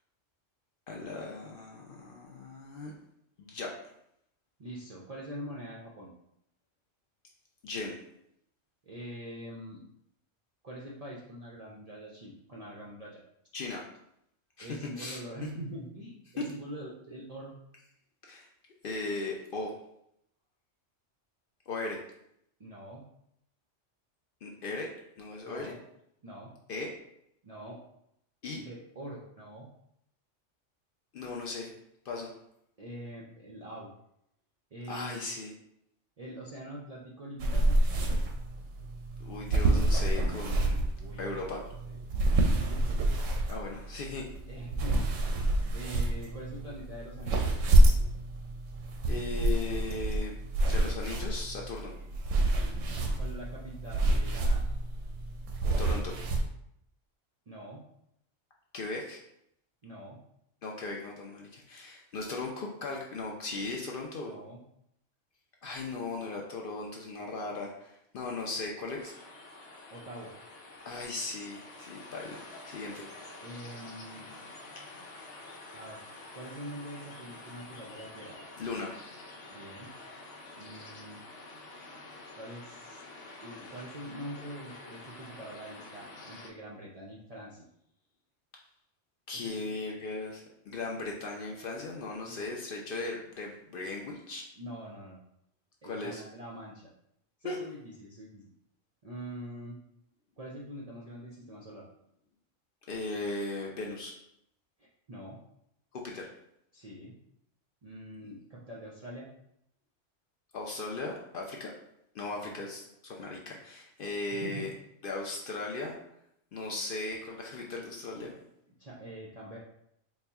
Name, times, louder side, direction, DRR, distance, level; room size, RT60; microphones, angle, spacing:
voice 1, 0.9-2.9 3.4-3.7 7.6-8.0 13.5-13.9 14.6-15.2 18.2-18.5 18.8-19.7 21.7-22.0 24.4-24.9 25.2-25.7 26.7-26.9 28.4-28.6 31.1-31.7 32.0-32.3 34.9-35.5 39.2-40.8 41.2-41.6 43.5-44.3 49.1-50.4 50.7-51.9 55.8-56.2 58.7-59.2 60.6-64.3 65.6-69.1 70.9-72.4 72.7-73.1 74.7-74.8 78.6-78.9 89.3-94.4 95.8-96.2 97.4-97.6 102.9-104.1 105.9-106.3 110.5-111.7 112.1-114.7 115.0-116.0 116.5-118.3, left 3 dB, 60° left, 0 dB, 0.6 m, -37 dB
voice 2, 4.6-6.1 8.8-9.8 10.6-13.2 14.6-17.5 22.6-23.1 25.4-25.8 26.2-26.5 27.4-27.8 28.6-29.7 32.8-33.9 34.7-35.3 36.2-37.9 41.0-41.4 41.9-42.8 44.5-45.1 45.7-47.6 51.8-52.1 53.2-54.6 57.5-57.8 59.8-60.2 64.2-64.6 69.9-70.3 73.4-74.3 75.7-76.0 76.3-78.3 79.5-79.9 80.6-81.2 82.3-83.0 83.4-87.7 89.3-89.7 92.3-92.4 94.6-95.2 95.8-96.9 97.4-98.5 99.0-99.8 100.4-101.8 104.8-105.4 106.7-107.2 107.8-109.3 112.3-112.6 114.3-114.7 118.8-119.6, right 1 dB, 50° right, -5 dB, 0.4 m, -44 dB
sound 1, 37.4-56.4, right 1 dB, 85° right, 1.0 m, -28 dB
sound 2, 69.0-86.5, left 2 dB, 80° left, 0.9 m, -48 dB
4.1 x 2.1 x 3.4 m, 0.76 s
omnidirectional pair, 1.2 m